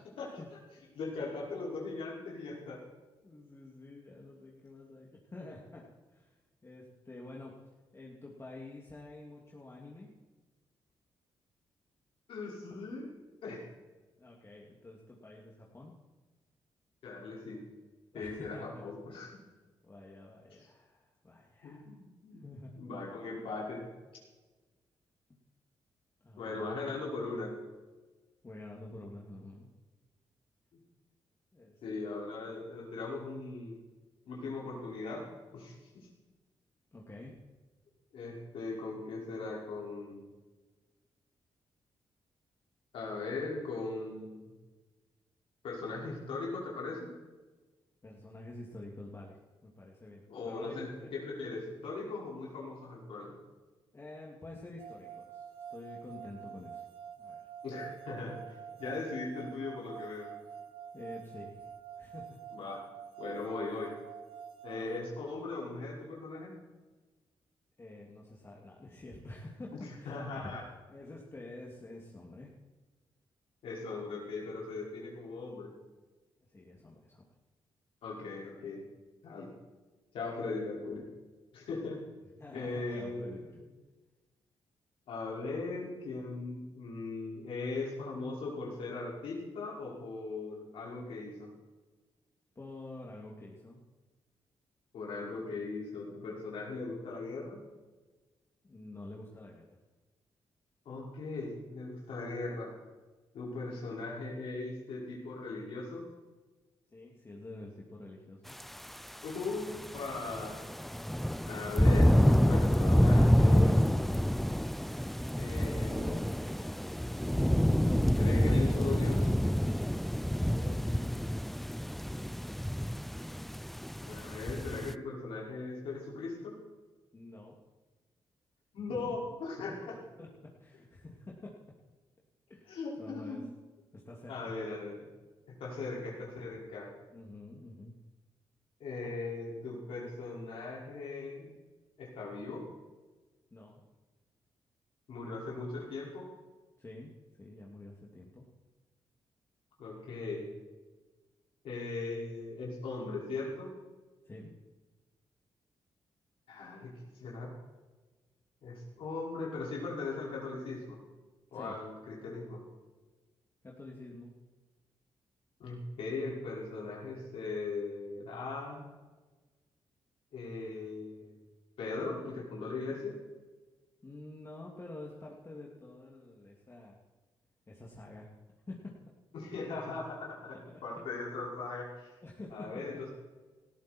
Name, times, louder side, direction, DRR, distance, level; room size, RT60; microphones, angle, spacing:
voice 1, 0.9-2.8 12.3-13.1 13.4-13.6 17.0-17.6 18.1-19.4 21.6-22.4 22.7-23.8 26.4-27.5 31.8-33.7 34.3-35.2 35.5-36.1 38.1-40.2 42.9-44.5 45.6-47.1 50.3-53.3 57.6-60.3 62.5-62.8 63.2-63.9 64.6-66.5 70.1-70.6 73.6-75.7 78.0-78.8 79.2-79.5 80.1-81.0 81.5-82.0 82.5-83.4 85.1-91.5 94.9-97.6 100.9-102.7 103.3-106.0 109.2-110.6 111.5-113.8 115.4-116.8 118.2-119.3 124.0-126.5 128.7-130.0 132.7-133.4 134.3-135.1 135.6-136.9 138.8-141.5 142.0-142.6 145.1-146.3 149.8-150.5 151.6-153.7 156.5-157.5 158.6-161.0 161.5-162.6 165.6-168.8 170.3-171.3 171.8-173.2 179.3-182.1 182.5-183.1, left 3 dB, 80° left, -3 dB, 5.6 m, -39 dB
voice 2, 3.2-7.6 7.9-10.1 14.2-15.9 18.1-18.9 19.8-21.9 22.4-22.8 26.2-26.7 28.4-29.7 31.5-31.8 36.9-37.4 48.0-51.1 53.9-56.9 57.2-57.5 58.8-58.9 60.9-61.7 62.0-62.4 67.8-70.5 70.9-72.5 76.5-77.2 82.4-83.6 92.5-93.8 98.6-99.8 106.9-108.6 120.5-121.2 121.6-122.7 127.1-127.6 128.9-129.0 129.7-129.8 130.2-131.6 132.5-133.4 133.9-134.6 137.1-138.0 143.5-143.8 146.8-147.1 147.4-148.4 154.2-154.5 161.5-161.8 163.6-164.3 174.0-177.0 177.7-178.3 178.7-178.9 180.7-180.8 182.2-182.8, left 2 dB, 30° left, -3 dB, 2.8 m, -48 dB
sound 1, 54.8-65.0, right 8 dB, 80° right, 1.7 m, -47 dB
sound 2, 108.6-108.7 109.7-124.9, equal, ahead, 0.5 m, -27 dB
19.0 x 14.0 x 4.6 m, 1.3 s
cardioid pair, 85°, 9 cm